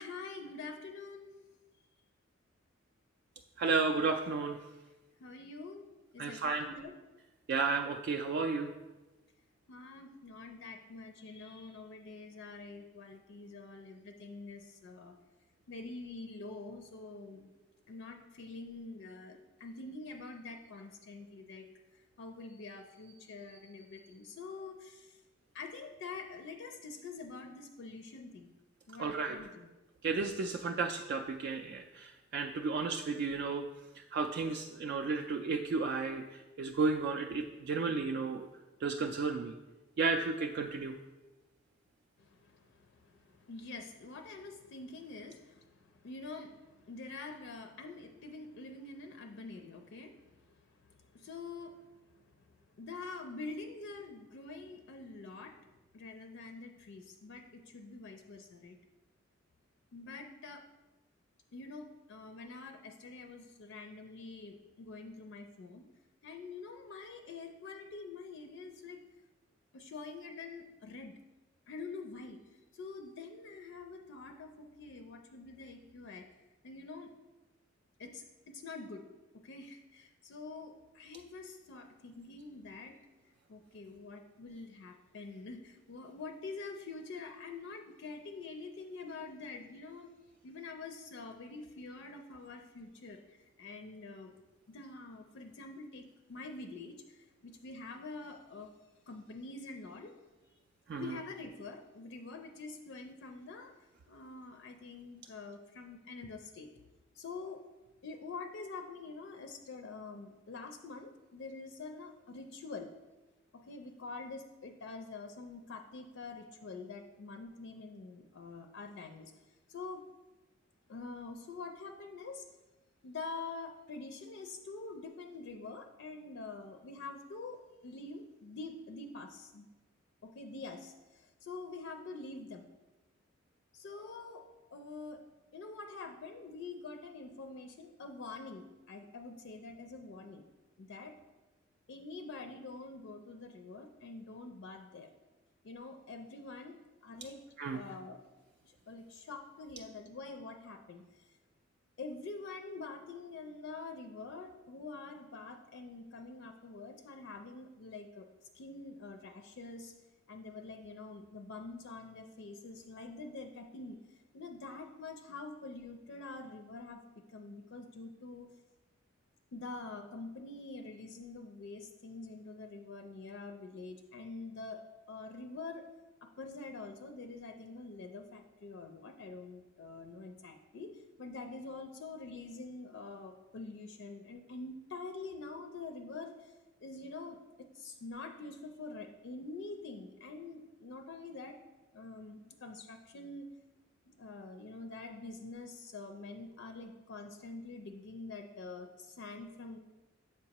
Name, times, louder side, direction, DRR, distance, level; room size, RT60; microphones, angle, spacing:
voice 1, 0.0-1.3 5.2-5.8 6.1-6.9 9.7-15.1 15.7-17.5 17.9-21.7 21.9-25.2 25.5-28.5 28.9-29.7 42.2-55.6 55.9-58.8 59.9-60.6 61.5-65.8 66.2-69.0 69.7-71.1 71.7-72.4 72.7-76.2 76.6-77.1 78.0-79.0 79.3-83.0 83.5-90.1 90.4-94.3 94.7-98.7 99.1-100.1 101.0-103.7 104.1-106.7 107.2-107.6 108.0-112.9 113.5-119.3 119.7-120.0 120.9-122.4 123.0-129.7 130.2-132.7 133.7-134.4 134.7-135.2 135.5-140.5 140.8-141.1 141.9-145.1 145.6-146.8 147.0-147.4 147.7-148.2 148.6-151.2 152.0-158.3 158.5-159.9 160.3-167.0 167.3-168.5 169.5-174.8 175.1-175.8 176.2-180.9 181.2-186.5 186.8-191.6 191.9-193.5 194.1-199.8, left 3 dB, 65° left, 4 dB, 0.4 m, -46 dB
voice 2, 3.6-4.6 6.2-6.7 7.5-8.7 29.0-29.4 30.0-33.6 34.1-38.5 38.8-39.5 40.0-40.9 100.9-101.2 147.6-147.8, right 4 dB, 55° right, 3 dB, 0.3 m, -33 dB
7.2 x 4.5 x 2.9 m, 1.1 s
head